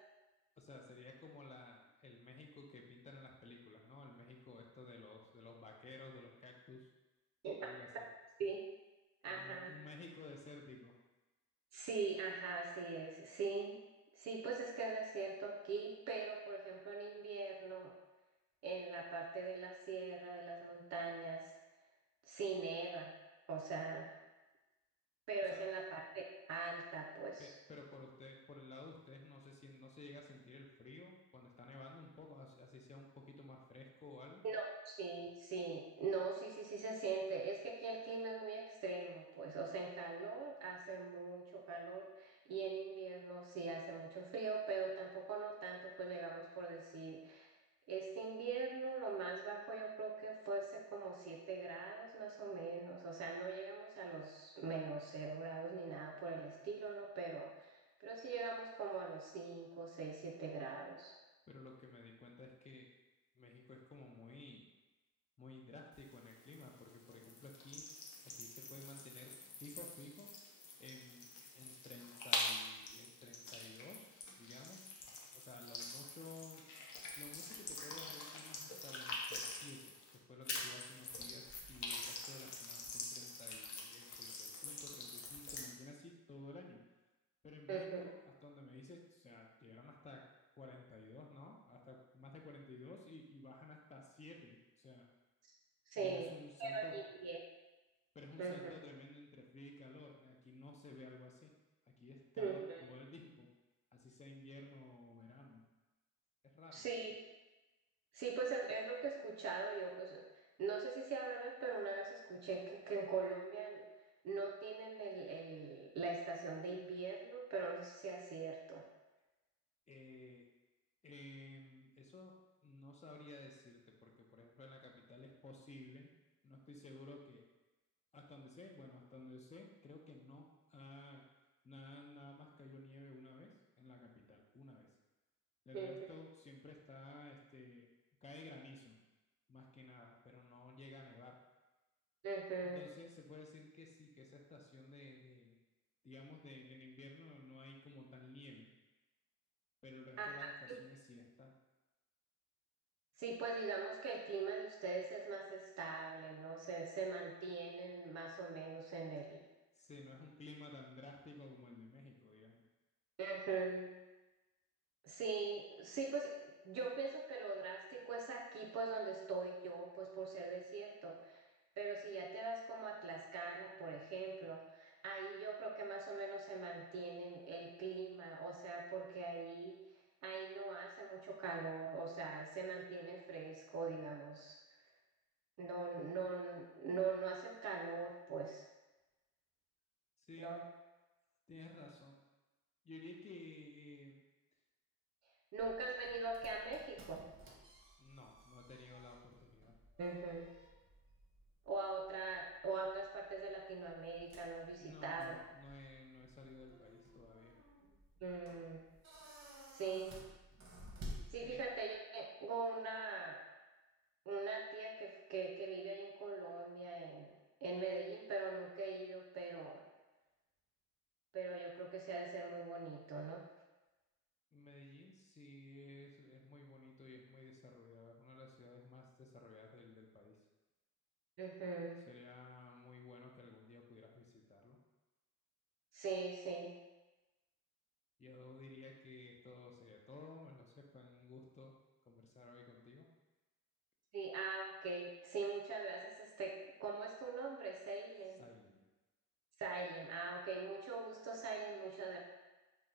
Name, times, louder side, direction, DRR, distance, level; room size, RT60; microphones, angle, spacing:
voice 1, 0.6-6.9 7.6-7.9 9.3-11.0 25.5-25.6 27.4-34.4 61.5-62.9 63.3-64.6 65.4-67.9 68.3-69.3 69.6-70.3 70.8-71.2 71.5-74.9 75.3-76.6 77.2-86.8 87.4-88.1 88.4-90.2 90.6-95.1 96.0-97.0 98.1-101.5 101.9-103.5 103.9-105.6 106.4-106.9 119.9-120.4 121.0-122.4 122.6-126.1 126.4-127.4 128.1-131.2 131.6-134.9 135.7-137.9 138.2-139.0 139.5-141.4 142.6-145.6 146.0-148.7 149.8-151.5 159.8-162.6 190.2-190.5 191.5-192.2 192.8-194.2 198.0-199.8 204.8-207.6 211.4-211.6 224.5-230.4 232.1-234.8 238.2-241.8 242.1-243.1 248.4-248.8, left 2 dB, 25° left, 2 dB, 0.5 m, -55 dB
voice 2, 9.2-9.7 11.7-13.8 14.1-17.9 18.6-21.5 22.2-23.1 23.5-24.1 25.3-27.5 34.4-47.5 47.9-61.1 87.7-88.0 95.9-96.3 96.6-97.4 98.4-98.6 102.4-102.9 106.7-107.2 108.1-113.8 114.2-118.8 135.7-135.9 142.2-142.8 150.2-150.8 153.2-159.4 163.2-163.9 165.0-166.4 166.6-171.4 171.8-179.8 180.2-184.6 185.6-188.6 190.4-190.6 195.5-197.2 200.0-200.5 201.7-205.4 208.2-208.8 209.7-210.2 211.3-213.4 214.3-217.3 217.6-219.8 221.3-223.4 231.4-232.0 235.9-236.7 244.1-248.4 249.6-252.2, right 4 dB, 60° right, 0 dB, 0.5 m, -42 dB
sound 1, 65.9-80.2 80.4-85.7, left 3 dB, 75° left, 0.6 m, -46 dB
sound 2, 195.6-212.0, equal, 45° right, 0.8 m, -55 dB
2.7 x 2.1 x 3.6 m, 1.1 s
cardioid pair, 90°, 30 cm